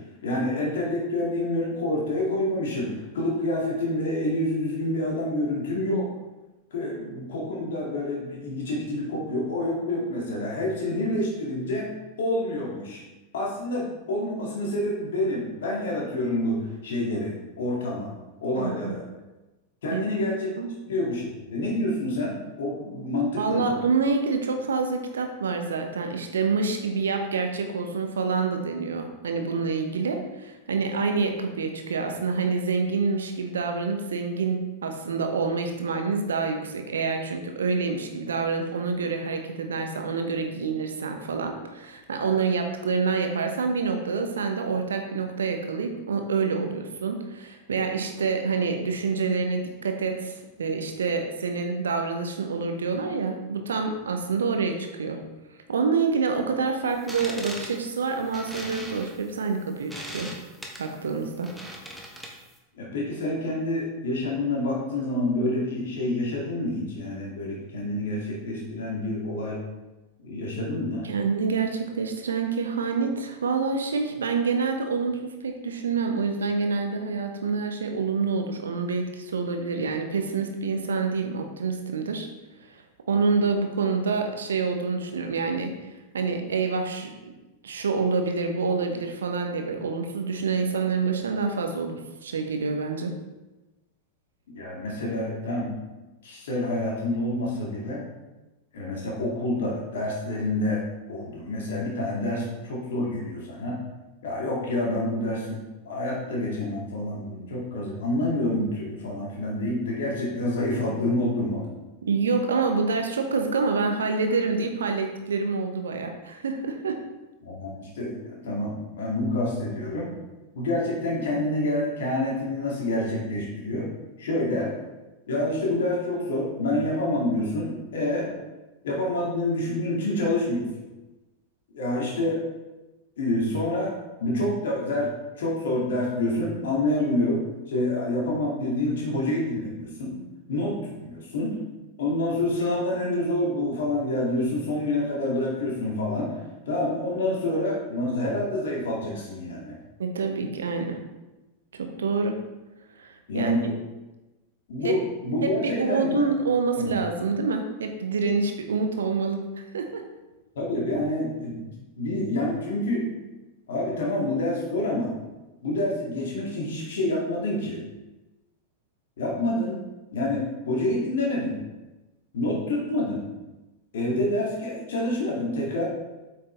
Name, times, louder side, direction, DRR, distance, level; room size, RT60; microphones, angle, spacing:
voice 1, 0.2-6.1 6.7-11.9 12.2-13.0 13.3-18.1 18.4-19.0 19.8-20.5 20.8-23.7 62.7-69.6 70.2-71.1 94.5-95.7 96.2-98.0 98.7-100.8 101.1-103.8 104.2-111.6 117.4-120.1 120.5-123.9 124.2-124.7 125.3-128.3 128.8-130.7 131.7-132.4 133.2-133.9 134.2-140.2 140.5-141.6 142.0-146.4 146.7-149.8 153.3-153.7 154.7-156.3 156.8-156.9 160.6-163.1 163.7-165.1 165.6-167.8 169.2-169.8 170.1-171.6 172.3-173.2 173.9-175.8, left 1 dB, 60° left, -3 dB, 2.3 m, -27 dB
voice 2, 18.5-19.0 19.9-20.0 20.6-20.7 23.4-55.2 55.7-60.3 60.8-61.5 71.0-82.3 82.7-85.7 86.1-87.3 87.6-93.1 112.0-117.0 150.0-151.0 151.7-152.4 153.0-153.6 154.8-154.9 155.4-160.1, right 4 dB, 65° right, 5 dB, 0.9 m, -27 dB
sound 1, 56.9-62.6, equal, ahead, 1.2 m, -40 dB
8.2 x 5.8 x 3.3 m, 1.1 s
figure-of-eight pair, 90°, 0 cm